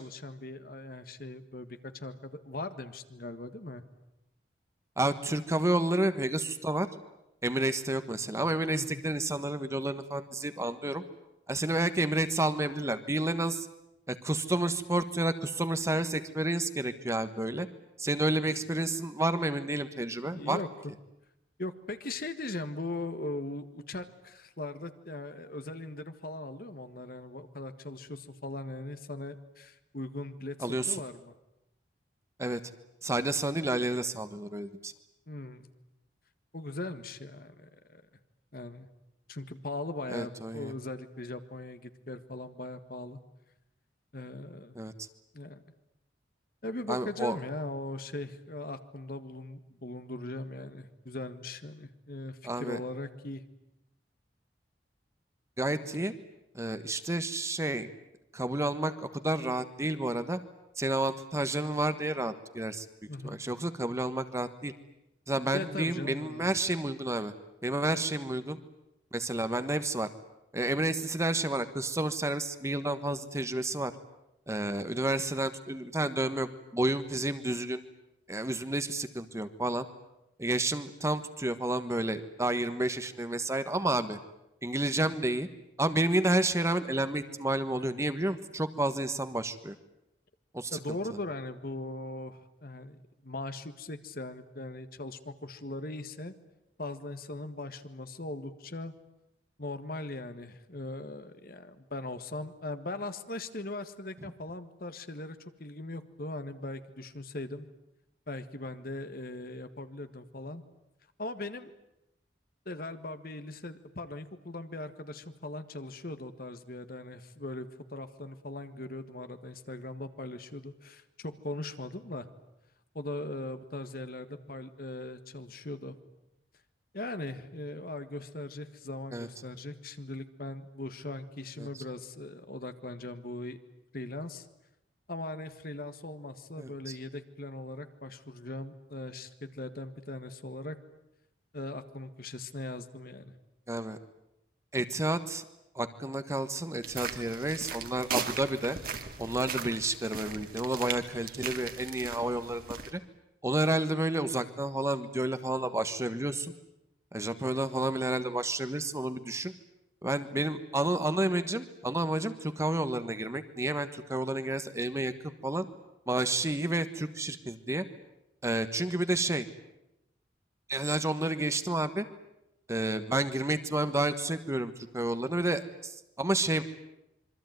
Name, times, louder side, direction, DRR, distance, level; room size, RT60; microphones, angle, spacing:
voice 1, 0.0-3.8 8.7-9.0 18.2-18.3 20.3-20.9 21.6-31.3 35.3-35.7 36.5-38.0 38.5-38.9 39.3-43.2 44.1-44.8 45.3-45.6 46.6-53.4 55.9-56.0 63.1-63.4 65.5-66.5 90.7-96.3 96.8-98.9 99.6-107.7 108.3-110.6 111.2-111.7 112.7-122.3 123.0-126.0 126.9-133.6 133.9-134.5 135.1-140.8 141.5-143.3, left 2 dB, 55° left, 10 dB, 1.7 m, -40 dB
voice 2, 5.0-6.9 7.4-11.0 11.5-13.7 14.1-17.7 18.0-20.6 30.6-31.0 32.4-32.6 33.0-34.9 40.1-40.7 44.7-45.1 46.9-47.4 52.4-52.8 55.6-56.1 56.5-57.9 58.3-60.4 60.8-62.8 63.2-64.7 65.3-67.3 67.6-68.6 69.1-70.1 70.5-73.9 74.5-77.8 78.3-79.9 80.4-84.2 84.6-85.5 85.8-89.7 90.5-90.8 129.1-129.3 131.6-131.7 136.6-137.0 143.7-144.0 144.7-145.4 145.7-148.8 149.2-153.0 153.4-156.5 157.1-159.5 160.0-165.1 165.4-165.7 166.1-167.8 168.4-169.4 170.7-172.0 172.7-176.6, right 1 dB, 15° right, 11 dB, 1.3 m, -30 dB
sound 1, 146.8-152.9, right 6 dB, 55° right, 2.3 m, -38 dB
26.5 x 24.0 x 9.4 m, 0.88 s
head